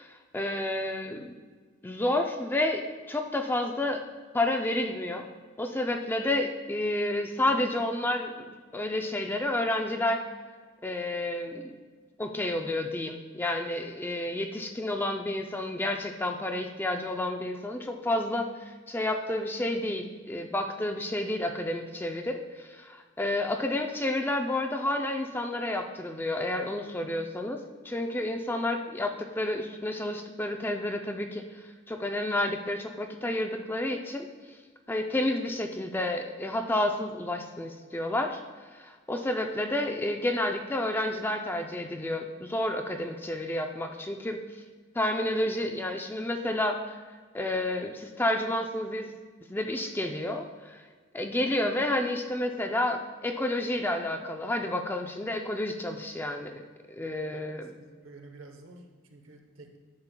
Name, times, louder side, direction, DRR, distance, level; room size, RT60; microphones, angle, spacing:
voice 1, 0.0-1.3 1.8-4.0 4.3-5.3 5.6-10.2 10.8-11.8 12.2-34.6 34.9-38.4 38.7-44.6 44.9-47.0 47.3-49.1 49.5-50.8 51.1-57.7, left 1 dB, 10° left, 4 dB, 0.3 m, -30 dB
voice 2, 57.3-59.8, right 2 dB, 70° right, 5 dB, 0.9 m, -50 dB
10.5 x 7.2 x 2.2 m, 1.4 s
head